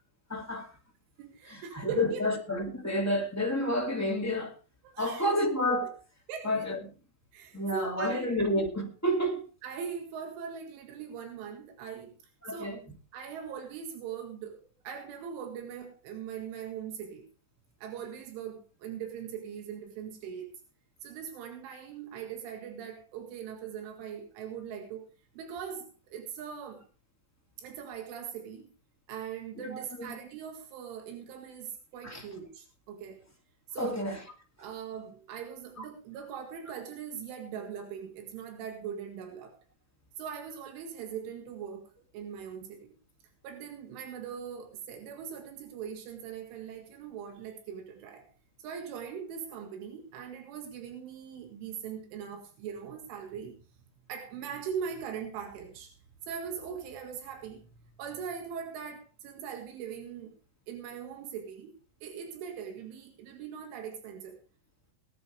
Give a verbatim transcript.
I was just trying to say that doesn't work in India. Of course it works, but uh, So yeah, only I in India. I for for like literally one month I so Okay. I have always worked. I've never worked in my in my, in my home city. I've always worked in different cities in different states. So this one time I decided that okay, enough is enough. I I would like to, because it's a it's a high class city and the disparity of uh, income is quite huge. Okay, so Okay. um, I was the, the corporate culture is yet developing. It's not that good and developed. So I was always hesitant to work in my own city. But then my mother said there were certain situations and I felt like, you know what, let's give it a try. So I joined this company and it was giving me decent enough, you know, salary at matching my current package. So I was okay, I was happy. Also, I thought that since I'll be living in my home city, it, it's better. It'll be it'll be not that expensive.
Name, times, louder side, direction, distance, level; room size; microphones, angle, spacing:
voice 1, 0.3-0.7 1.4-4.5 5.0-5.9 6.4-6.8 7.5-9.4 12.4-12.8 29.6-30.1 32.0-32.2 33.7-34.2 35.8-35.9, left 1 dB, 10° left, 0.7 m, -30 dB
voice 2, 1.2-2.2 4.8-5.3 6.3-6.7 7.3-8.5 9.6-12.1 12.5-12.8 13.1-14.6 14.8-17.3 17.8-20.6 21.0-25.1 25.3-26.8 27.6-28.7 29.1-33.2 33.7-34.0 34.6-39.6 40.2-42.9 43.4-48.3 48.6-53.5 54.1-56.0 56.2-57.6 58.0-60.3 60.7-61.7 62.0-64.4, right 7 dB, 85° right, 4.4 m, -41 dB
18.5 x 12.0 x 3.4 m
omnidirectional pair, 5.4 m